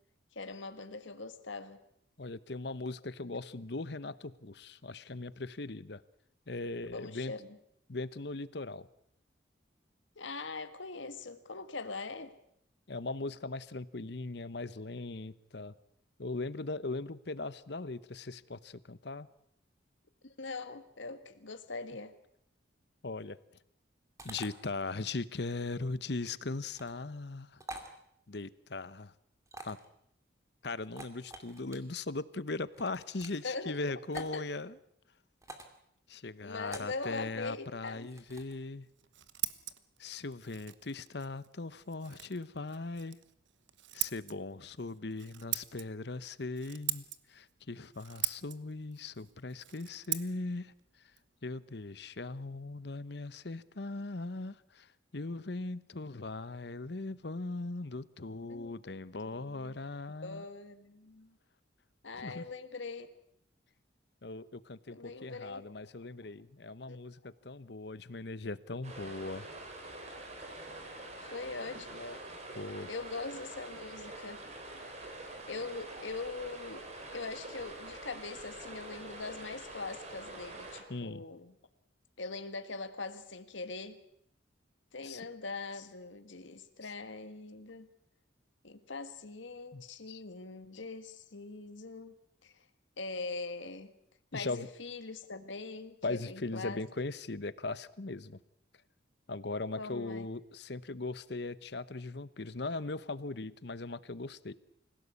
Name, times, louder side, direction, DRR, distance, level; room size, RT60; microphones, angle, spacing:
voice 1, 0.3-1.8 3.5-3.6 6.9-7.6 10.2-12.3 20.4-22.1 33.4-34.4 36.4-38.1 58.5-59.8 60.2-61.3 62.0-63.1 64.9-65.7 66.2-66.3 66.9-67.0 71.2-72.2 72.9-74.4 75.5-81.5 82.2-84.0 84.9-87.9 88.6-92.1 92.4-92.5 93.0-93.9 94.3-96.8 99.8-100.3, left 3 dB, 75° left, 9 dB, 1.7 m, -42 dB
voice 2, 2.2-6.0 6.5-7.3 7.9-8.9 12.9-15.7 16.2-19.3 23.0-23.4 24.2-27.6 28.3-29.1 29.6-29.8 30.6-34.8 36.1-38.8 40.0-43.2 43.9-50.7 51.4-60.4 62.2-62.4 64.2-69.4 72.6-72.9 80.9-81.2 85.0-85.2 86.8-86.9 89.7-90.2 94.3-94.7 96.0-98.4 99.3-104.5, left 3 dB, 60° left, 17 dB, 0.9 m, -39 dB
sound 1, 24.2-24.5 26.7-26.9 27.6-27.9 29.5-29.9 30.8-31.8 32.7-33.4 34.1-34.4 35.4-35.8 36.7-37.0 37.9-38.5, right 1 dB, 15° right, 2.5 m, -46 dB
Scissors, 38.8-52.4, right 15 dB, 75° right, 1.2 m, -43 dB
sound 2, 68.8-80.8, right 2 dB, 35° right, 4.1 m, -46 dB
25.5 x 17.0 x 8.4 m, 0.74 s
head